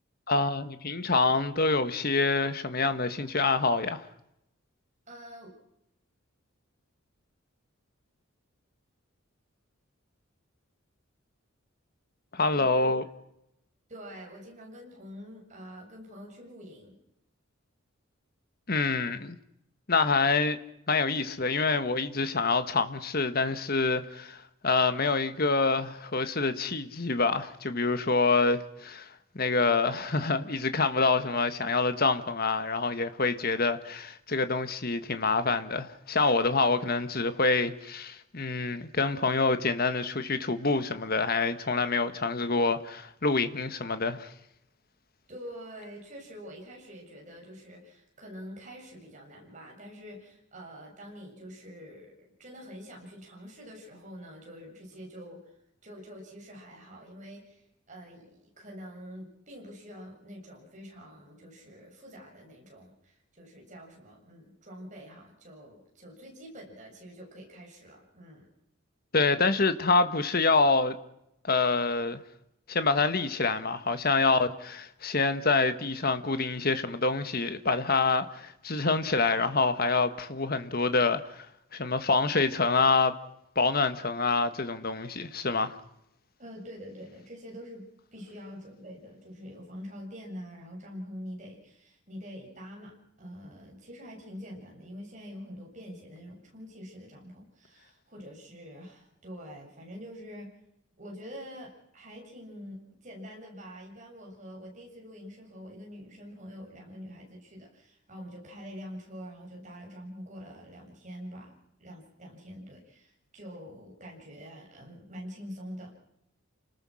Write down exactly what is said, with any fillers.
啊，你平常都有些什么样的兴趣爱好呀？呃，我 Hello，对我经常跟同呃跟朋友去露营。嗯，那还蛮有意思的，因为我一直想要尝试，但是呃，没有一个合适的契机吧。就比如说那个一直看不到什么想要的帐篷啊，然后也会觉得这个东西挺麻烦的。像我的话，我可能只会嗯跟朋友简单的出去徒步什么的，还从来没有尝试过露营什么的。对，确实，我一开始也觉得就是可能开始比较难吧，但是呃，当你就是真的很想去尝试的时候呢，就是这些就就就其实还好，因为呃，可能并不需要那种非常就是复杂的那种，就是叫什么嗯装备哈，就就最基本的其实就可以开始了，嗯。对，但是它不是要呃先把它立起来嘛？好像要先在地上固定一些什么东西，把它支撑起来，然后还要铺很多的什么防水层啊、保暖层啊这种东西，是吗？呃，对的，对的，这些都是必须要准备的，就是有防潮垫呐、然后帐篷你得你得搭嘛。呃，其实还挺简单的，因为现在有很多便携的那种充气式的帐篷，或者是对，反正就是我觉得还挺简单的吧。一般我和我第一次露营是和我一个女生朋友，两个女孩子去的，然后我们就开了一辆车，然后就搭了帐篷过了两天吧，两两天，对，就感觉嗯蛮轻松的。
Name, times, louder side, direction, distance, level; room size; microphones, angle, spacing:
voice 1, 0.3-4.0 12.3-13.0 18.7-19.4 19.9-20.6 20.9-29.1 29.3-44.3 69.1-71.0 71.4-72.2 72.7-81.5 81.7-83.1 83.5-85.8, left 3 dB, 45° left, 1.5 m, -26 dB
voice 2, 5.1-5.5 12.5-12.9 13.9-17.0 45.3-52.1 52.4-55.4 55.8-68.5 86.4-87.8 88.1-100.5 101.0-115.9, equal, 35° right, 7.5 m, -45 dB
28.5 x 20.0 x 6.4 m
head